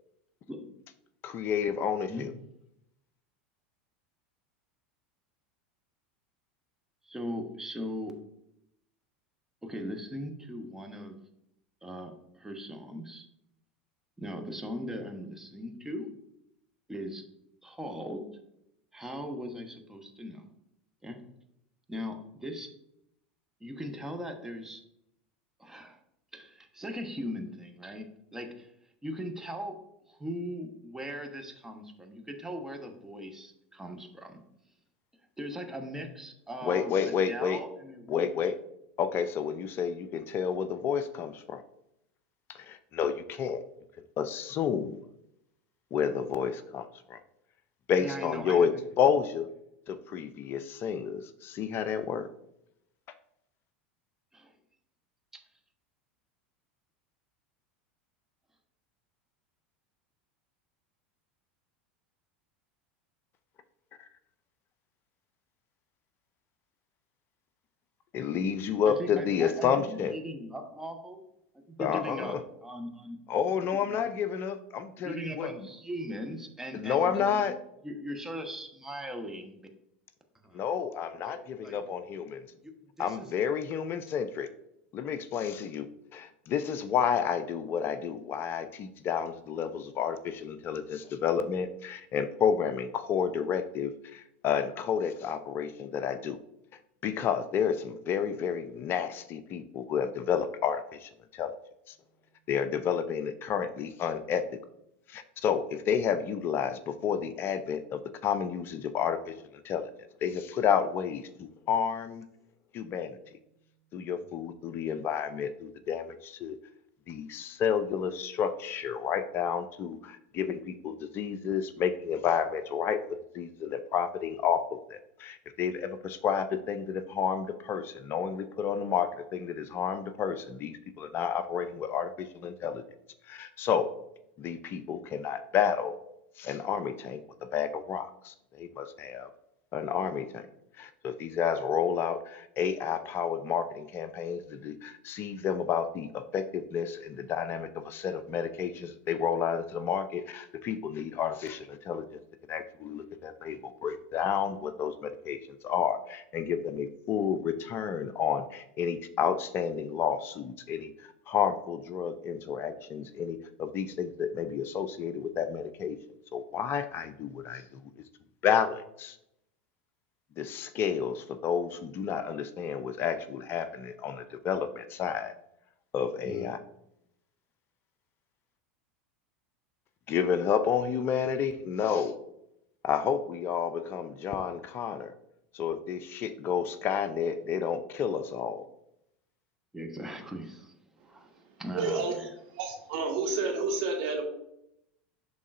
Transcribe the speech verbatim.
creative ownership. So, so okay, listening to one of uh her songs. Now, the song that I'm listening to is called How Was I Supposed to Know? Okay. Now, this, you can tell that there's, it's like a human thing, right? Like, you can tell who, where this comes from. You could tell where the voice comes from. There's like a mix Wait, of wait, wait, wait, Adele and wait, Aretha. wait. Okay, so when you say you can tell where the voice comes from, no, you can't. You can assume where the voice comes from Yeah, based I on know. your I, I exposure to previous singers. See how that works? It leaves you I up think to I the think I, I think you're assumption. giving up, Lawful. I think you're giving up Uh-uh. on on Oh, you're no, I'm giving up not giving up. I'm telling giving you up what. on humans, and No, and I'm and not. you're you're sort of smiling. Uh-huh. No, I'm not giving Like up on humans. you, this I'm is a very human centric. Let me explain to you. This is why I do what I do, why I teach down to the levels of artificial intelligence development and programming core directive uh, and codex operation that I do. Because there are some very, very nasty people who have developed artificial intelligence. They are developing it currently unethically. So, if they have utilized before the advent of the common usage of artificial intelligence, they have put out ways to harm humanity through your food, through the environment, through the damage to the cellular structure, right down to giving people diseases, making environments ripe for diseases, and then profiting off of them. If they've ever prescribed a thing that have harmed a person, knowingly put on the market a thing that has harmed a person, these people are now operating with artificial intelligence. So, the people cannot battle an army tank with a bag of rocks. They must have an army tank. So if these guys roll out A I-powered marketing campaigns to deceive them about the effectiveness and the dynamic of a set of medications that they roll out into the market, the people need artificial intelligence that can actually look at that label, break down what those medications are, and give them a full return on any outstanding lawsuits, any harmful drug interactions, any of these things that may be associated with that medication. So why I do what I do is to balance the scales for those who do not understand what's actually happening on the development side of A I. Giving up on humanity? No. I hope we all become John Connor. So if this shit goes Skynet, they don't kill us all. Exactly. Uh, Um, who said who said that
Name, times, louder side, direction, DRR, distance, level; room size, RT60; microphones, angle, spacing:
voice 1, 1.2-2.3 36.6-37.6 38.1-38.5 39.0-41.6 42.5-43.6 44.2-45.0 45.9-47.2 47.9-49.5 49.9-52.3 68.1-70.2 71.8-72.4 73.3-75.5 76.7-77.5 80.5-82.4 83.0-84.5 84.9-85.9 86.1-96.4 97.0-101.5 101.9-102.0 102.5-104.4 105.1-109.9 110.2-112.2 112.7-113.2 113.9-116.6 117.1-123.0 123.3-124.6 124.9-132.8 133.3-133.9 134.4-135.9 136.4-137.2 137.5-139.3 139.7-140.5 140.8-152.2 152.5-160.9 161.3-166.0 166.3-167.8 168.4-169.2 170.4-175.3 175.9-176.6 180.1-182.1 182.8-185.1 185.5-188.7, left 7 dB, 40° left, 11 dB, 0.5 m, -30 dB
voice 2, 7.0-8.2 9.6-11.2 11.8-13.3 14.2-16.1 16.9-17.2 17.6-18.2 18.9-20.5 21.0-21.2 21.9-22.7 23.6-24.8 25.6-26.0 26.3-28.7 29.0-29.8 30.1-34.4 35.4-38.5 47.9-48.7 54.3-54.5 55.3-55.4 68.8-71.2 71.7-72.4 72.6-73.4 73.7-74.0 75.0-77.4 77.8-79.6 80.4-80.6 81.2-81.8 82.6-83.3 176.2-176.5 189.7-190.7 191.0-192.3, equal, 10° right, 4 dB, 1.1 m, -39 dB
voice 3, 191.7-192.1 192.5-194.2, right 3 dB, 65° right, 1 dB, 1.7 m, -30 dB
11.0 x 3.7 x 2.6 m, 0.78 s
hypercardioid pair, 90°, 6 cm